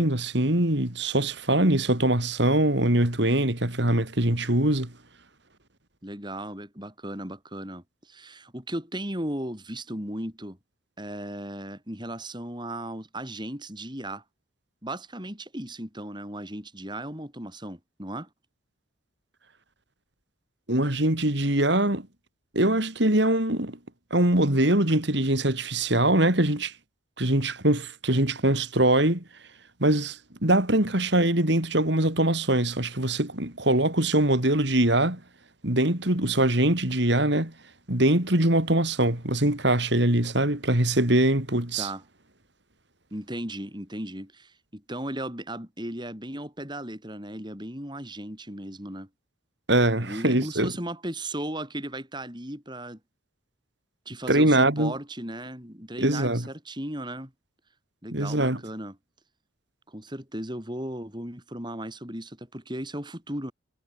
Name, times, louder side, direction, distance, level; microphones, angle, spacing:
voice 1, 0.0-4.9 20.7-22.1 22.5-23.8 24.1-26.7 27.2-29.2 29.8-35.2 35.6-37.5 37.9-41.9 49.7-50.7 54.3-54.9 56.0-56.5 58.1-58.6, right 1 dB, 60° right, 3.7 m, -23 dB
voice 2, 6.0-10.6 11.0-14.2 14.8-18.3 41.8-42.0 43.1-49.1 50.0-53.0 54.1-57.3 58.0-59.0 59.9-63.5, right 1 dB, 20° right, 7.0 m, -36 dB
head